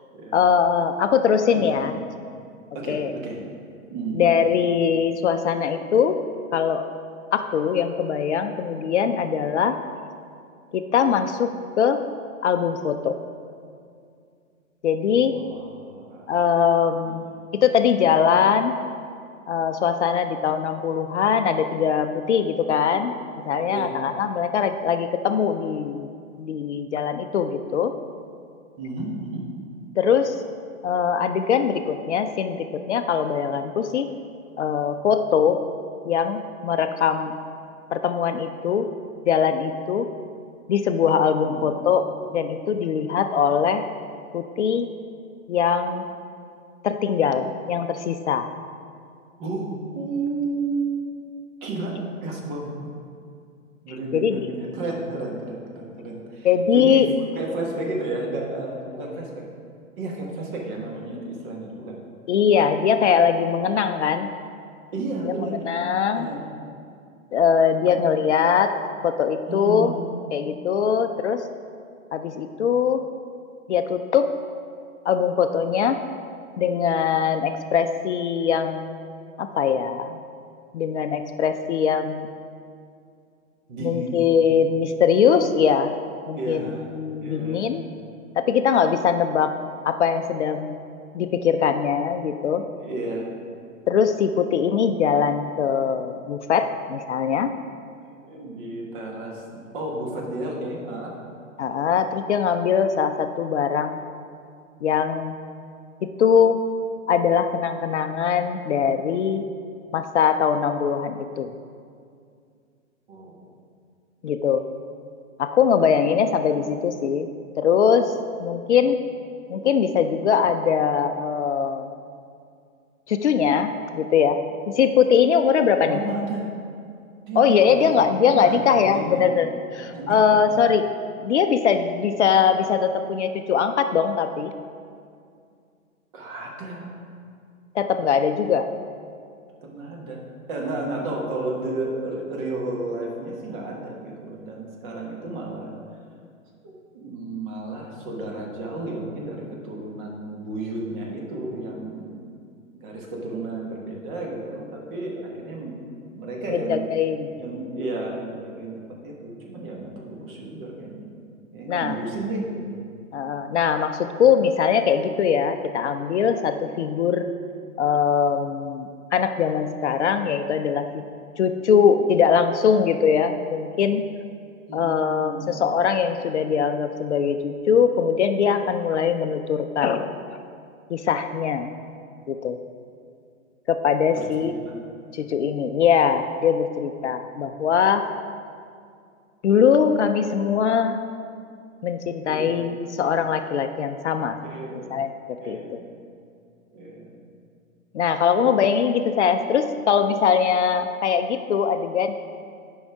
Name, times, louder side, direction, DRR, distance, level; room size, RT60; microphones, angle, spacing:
voice 1, 0.3-1.9 2.9-3.1 4.1-6.2 6.5-6.9 7.3-9.8 10.7-12.0 12.4-13.2 14.8-15.4 16.3-18.7 19.5-23.1 23.5-26.1 26.4-27.9 30.0-30.4 30.8-34.1 34.6-35.6 36.1-37.4 37.9-38.9 39.3-40.1 40.7-43.9 44.3-44.9 45.5-46.0 46.8-48.5 54.1-54.4 56.4-57.1 62.3-64.3 65.2-65.3 65.7-66.3 67.3-69.9 70.3-71.4 72.1-73.0 73.7-74.3 75.1-76.0 76.6-79.0 79.4-80.2 80.7-82.3 83.8-85.9 86.3-87.8 88.4-89.5 89.8-90.8 91.1-92.6 93.9-97.5 101.6-104.0 104.8-105.4 106.0-106.6 107.1-109.5 109.9-111.5 114.2-114.7 115.4-117.3 117.6-118.1 118.4-119.0 119.5-121.9 123.1-124.4 124.7-126.0 127.4-129.5 129.7-130.9 131.2-134.5 137.7-138.7 156.5-157.3 161.7-162.0 163.1-167.3 167.8-171.0 171.4-174.0 174.7-180.4 180.9-181.7 182.3-182.6 183.7-184.5 185.1-188.1 189.4-191.0 191.8-194.4 194.9-195.8 197.9-202.1, left 7 dB, 55° left, 8 dB, 0.5 m, -21 dB
voice 2, 1.5-2.0 2.7-3.4 3.9-4.2 15.1-16.4 17.0-17.3 23.7-24.0 28.8-29.4 41.4-41.7 49.4-51.0 51.6-52.7 53.8-57.0 57.3-59.4 60.0-62.0 64.9-65.7 66.1-66.4 67.8-68.0 69.5-70.2 83.7-84.2 86.3-86.9 87.2-87.6 92.6-93.3 98.2-101.1 113.1-113.5 118.7-118.9 125.9-126.5 127.3-129.3 129.8-130.6 136.1-136.9 139.6-140.2 140.5-145.7 146.6-152.3 152.7-155.8 156.1-156.9 157.4-161.1 161.5-162.7 174.7-175.7 184.1-184.8 192.3-192.6 194.4-194.9 195.4-195.9 196.7-197.1, right 2 dB, 40° right, -1 dB, 1.5 m, -32 dB
10.5 x 5.5 x 3.6 m, 2.3 s
figure-of-eight pair, 120°, 42 cm